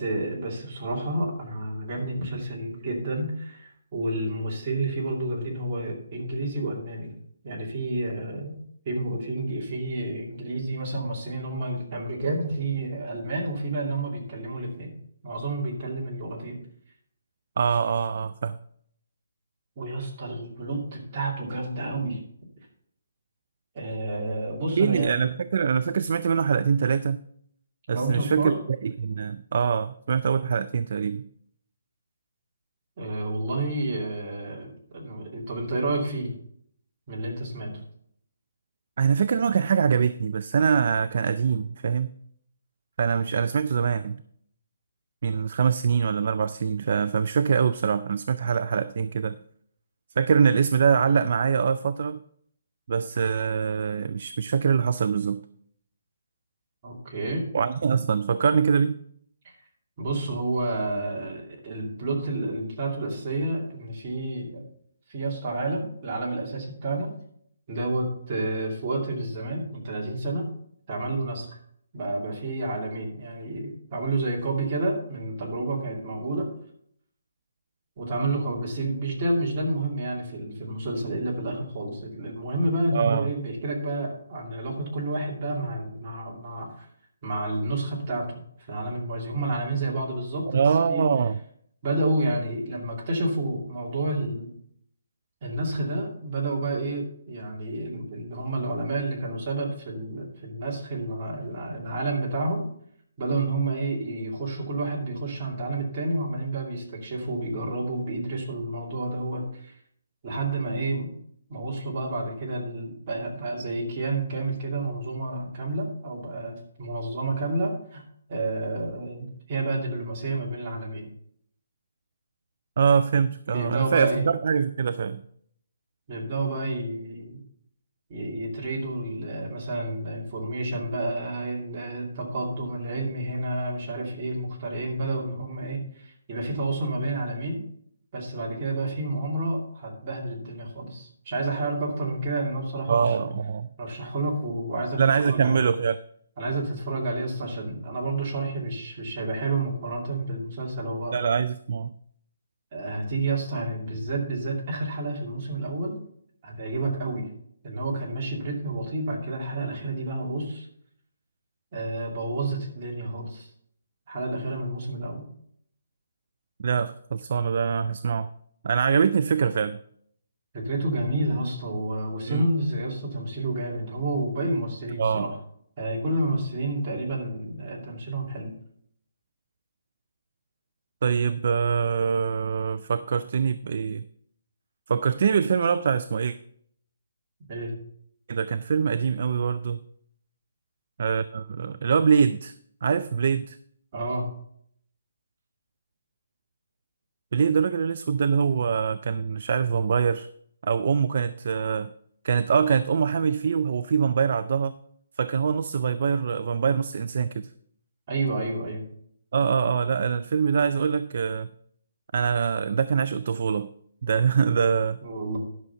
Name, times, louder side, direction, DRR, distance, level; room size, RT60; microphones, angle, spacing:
voice 1, 0.0-7.1 7.4-8.6 8.9-14.9 15.2-16.6 19.8-22.2 23.7-25.2 27.9-28.5 33.0-36.3 37.1-37.7 56.8-57.4 60.0-64.6 65.1-67.1 67.7-70.5 70.9-71.6 71.9-76.5 78.0-86.9 87.2-91.1 91.8-94.5 95.4-102.6 103.2-109.7 110.2-111.1 111.5-118.0 118.3-121.1 123.5-124.2 126.1-127.4 128.1-137.6 138.1-143.3 143.8-145.6 146.4-151.1 152.7-155.9 156.4-157.3 157.6-160.7 161.7-163.5 164.1-165.3 170.5-175.4 175.8-178.5 187.5-187.7 193.9-194.3 208.1-208.9 215.0-215.4, right 2 dB, 25° right, -4 dB, 2.6 m, -30 dB
voice 2, 17.6-18.6 24.8-27.2 27.9-28.5 28.8-31.2 39.0-42.1 43.0-44.2 45.2-49.4 50.2-52.2 52.9-55.4 57.5-59.0 82.9-83.3 90.5-91.4 122.8-125.2 142.9-143.7 145.0-146.0 151.1-151.9 166.6-168.3 168.6-169.8 172.3-172.5 175.0-175.3 181.0-184.0 184.9-186.3 188.3-189.8 191.0-192.5 192.8-193.6 197.3-200.3 200.6-201.9 202.2-204.8 205.2-207.5 209.3-211.5 212.1-213.7 214.0-215.0, right 6 dB, 40° right, 13 dB, 0.4 m, -24 dB
11.0 x 6.4 x 5.6 m, 0.65 s
hypercardioid pair, 180°, 0 cm